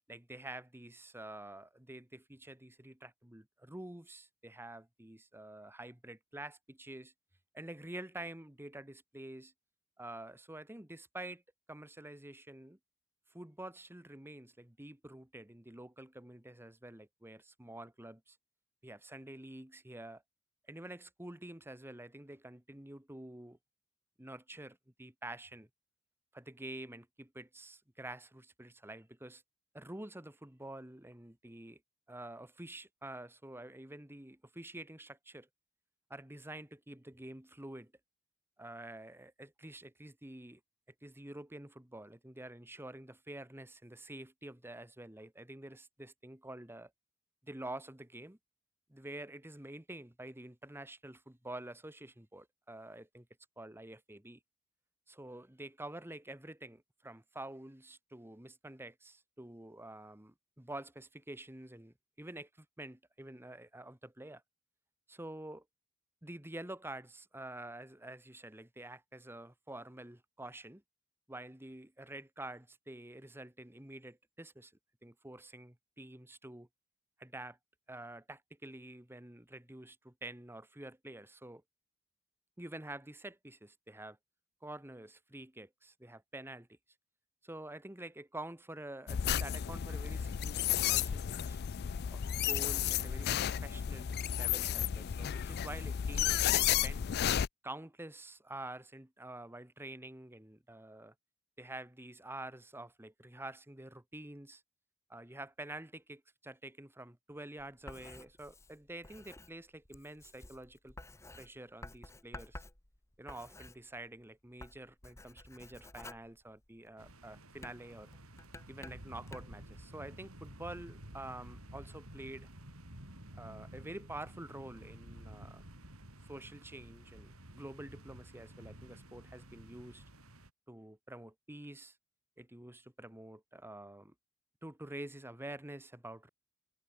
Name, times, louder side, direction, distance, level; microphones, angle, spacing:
voice 1, 0.1-7.1 7.5-9.5 10.0-11.4 11.7-12.8 13.3-18.4 18.8-20.2 20.7-23.6 24.2-25.7 26.3-29.4 29.7-31.8 32.1-35.5 36.1-37.9 38.6-40.6 41.0-46.9 47.4-48.4 48.9-53.3 53.6-54.4 55.1-64.4 65.1-65.6 66.2-70.8 71.3-74.7 75.0-76.7 77.2-77.6 77.9-81.6 82.6-84.2 84.6-86.8 87.4-91.6 92.1-97.1 97.6-101.1 101.6-104.6 105.1-111.0 111.3-112.6 113.2-118.1 118.7-122.5 123.3-125.6 126.2-130.0 130.7-132.0 132.4-134.1 134.6-136.3, right 1 dB, 10° right, 1.4 m, -48 dB
sound 1, 89.1-97.5, left 10 dB, 45° left, 0.4 m, -32 dB
Writing, 107.6-114.2 114.5-117.0 117.5-119.7, left 2 dB, 15° left, 0.9 m, -52 dB
sound 2, 117.0-130.5, right 1 dB, 75° right, 7.9 m, -52 dB
head